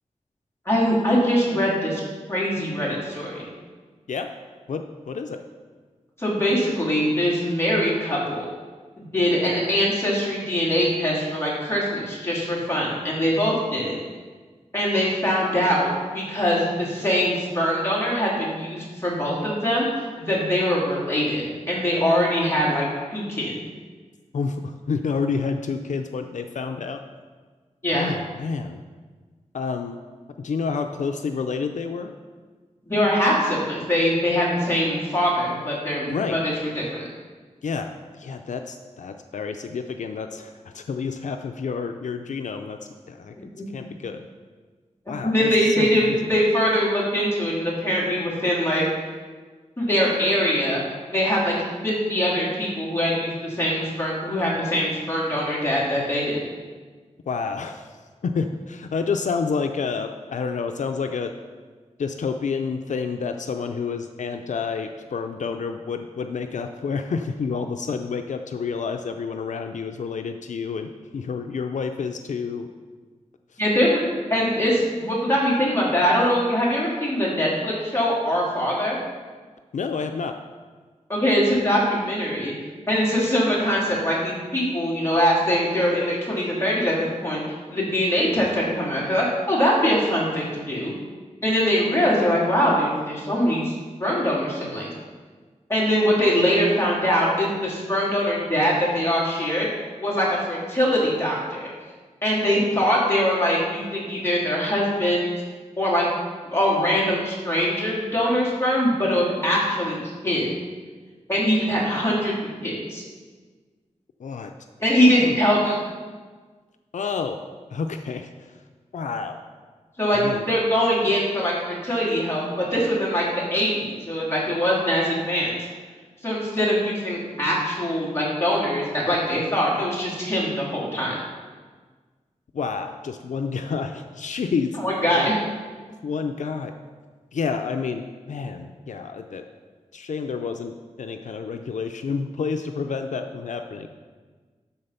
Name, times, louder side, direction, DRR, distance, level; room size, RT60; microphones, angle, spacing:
voice 1, 0.6-2.0 2.3-3.5 6.2-8.5 9.0-14.0 14.7-15.9 16.1-22.8 23.1-23.5 27.8-28.1 32.8-36.4 36.7-37.0 43.4-43.6 45.2-48.8 49.8-50.8 51.1-51.5 51.8-56.4 73.6-79.0 81.1-82.5 82.9-86.9 87.2-87.4 87.7-90.9 91.4-93.7 94.0-94.9 95.7-99.7 100.0-101.7 102.2-105.3 105.8-106.1 106.5-110.5 111.3-112.3 112.6-113.0 114.8-115.7 120.0-123.2 123.5-125.6 126.2-131.2 134.8-135.3, equal, 20° left, -5 dB, 2.9 m, -22 dB
voice 2, 4.7-5.4 24.3-27.0 27.9-28.8 29.5-30.0 30.4-32.1 36.1-36.4 37.6-42.8 43.1-43.4 43.7-44.3 45.1-46.3 57.3-57.9 58.2-61.3 62.0-72.7 73.5-73.6 79.7-80.3 114.2-114.5 115.2-115.4 116.9-117.4 117.7-118.6 118.9-119.4 120.1-120.4 132.5-134.8 135.1-135.3 136.0-136.7 137.3-139.4 139.9-143.9, left 5 dB, 85° left, 6 dB, 0.5 m, -29 dB
12.0 x 4.1 x 5.7 m, 1.4 s
wide cardioid pair, 95°, 12 cm